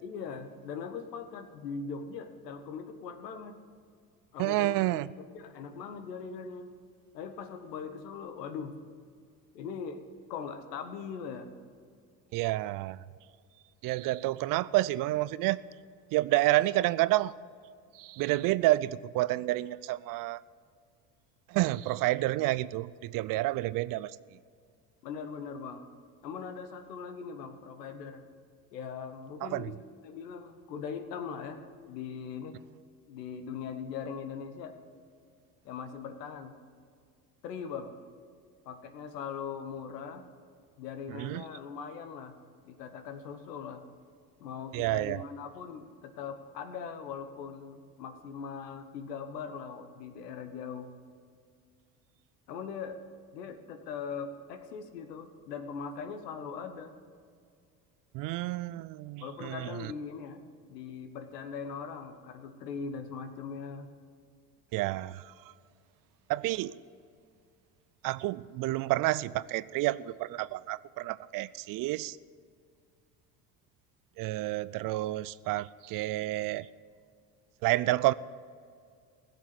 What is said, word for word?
Iya, dan aku sepakat di Jogja Telkom itu kuat banget. Aku hmm. di Jogja enak banget jaringannya. Tapi pas aku balik ke Solo, waduh, ini kok nggak stabil ya? Ya, ya gak tahu kenapa sih bang. Maksudnya tiap daerah ini kadang-kadang beda-beda gitu kekuatan jaringan sama providernya gitu. Di tiap daerah beda-beda pasti. Benar-benar bang. Namun ada satu lagi nih bang, provider yang mungkin apa nih? Kita bilang kuda hitam lah ya di ini di dunia jejaring Indonesia yang masih bertahan. Tri bang, paketnya selalu murah, jaringannya hmm. lumayan lah, dikatakan so-so lah. Mau ya, ya. Dimanapun tetap ada walaupun maksimal tiga bar lah di daerah jauh. Namun dia dia tetap eksis gitu dan pemakainya selalu ada. Hmm. Walaupun hmm. kadang di ini ya, dibercandain orang kartu Tri dan semacamnya. Ya. Tapi aku belum pernah sih pakai Tri, aku belum pernah bang. Aku pernah pakai eksis. E, terus pakai selain Telkom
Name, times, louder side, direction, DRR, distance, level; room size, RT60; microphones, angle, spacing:
voice 1, 0.0-3.6 4.3-6.7 7.1-8.8 9.5-10.0 10.3-11.5 25.0-25.9 26.2-28.2 28.7-29.8 30.0-31.6 31.9-32.6 33.1-34.7 35.6-36.6 37.4-37.9 38.6-40.2 40.8-42.3 42.6-43.8 44.4-50.9 52.5-53.0 53.3-56.9 59.2-60.4 60.7-63.9, left 6 dB, 80° left, 9 dB, 1.3 m, -40 dB
voice 2, 4.4-5.1 12.3-13.0 13.8-15.6 16.1-17.3 18.0-20.4 21.5-24.1 29.4-29.7 41.2-41.4 44.7-45.2 58.1-59.9 64.7-65.3 66.3-66.8 68.0-72.2 74.2-76.7 77.6-78.1, right 17 dB, 45° right, 19 dB, 0.4 m, -29 dB
16.0 x 7.3 x 7.6 m, 2.2 s
hypercardioid pair, 70°, 48 cm